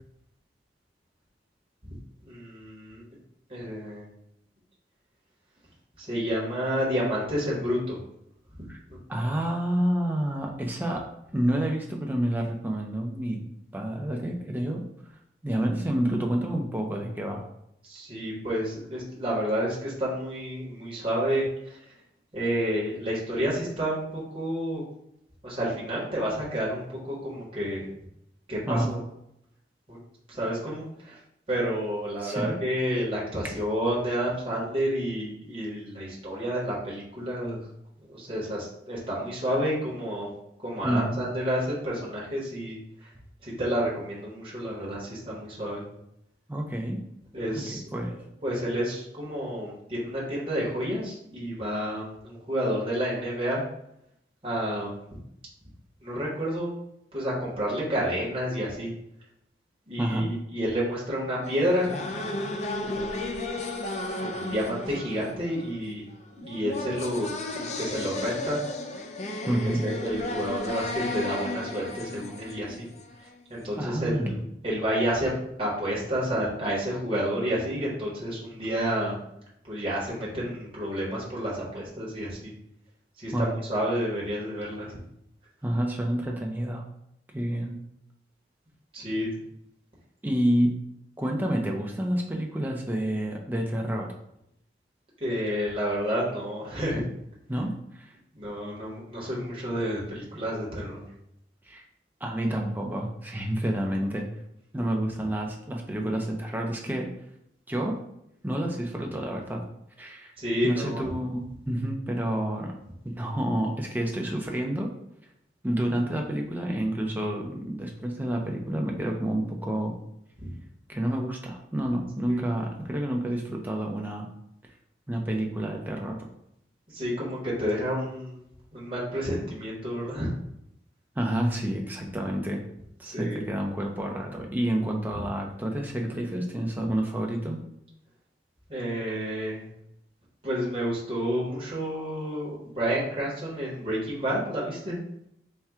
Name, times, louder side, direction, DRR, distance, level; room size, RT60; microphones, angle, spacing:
voice 1, 2.2-3.0 3.5-4.0 6.0-8.0 8.6-9.0 17.8-21.9 22.3-24.8 25.4-27.9 28.5-29.0 29.9-30.0 30.3-31.2 31.5-37.7 38.0-40.3 40.6-43.1 43.4-45.8 47.3-47.8 48.4-53.6 54.4-55.0 56.0-56.7 57.1-58.9 59.9-62.0 62.5-63.3 64.2-66.0 66.3-68.6 69.6-72.9 73.5-74.4 74.6-75.3 75.6-79.2 79.6-82.5 83.2-85.0 88.9-89.3 95.2-97.0 98.3-101.1 110.4-111.0 120.4-120.5 122.3-122.4 126.9-128.4 128.7-130.3 133.0-133.5 138.7-139.7 140.4-145.0, equal, 30° right, -6 dB, 1.1 m, -30 dB
voice 2, 9.1-11.0 11.3-13.4 13.7-14.8 15.4-17.4 28.7-28.9 32.2-32.6 40.8-41.2 46.5-47.0 47.6-48.2 60.0-60.3 69.5-69.8 73.8-74.3 83.3-83.5 85.6-86.8 87.3-87.8 90.2-90.8 91.2-94.1 97.5-98.1 101.7-101.8 102.2-104.3 104.7-107.1 107.7-108.0 108.4-109.6 110.0-110.3 110.6-112.7 113.0-114.9 115.6-120.0 120.9-124.3 125.1-126.2 131.2-132.6 133.0-137.6, right 1 dB, 10° right, 0 dB, 0.5 m, -29 dB
sound 1, 61.4-73.3, left 2 dB, 40° left, 0.4 m, -34 dB
4.3 x 2.3 x 3.5 m, 0.77 s
head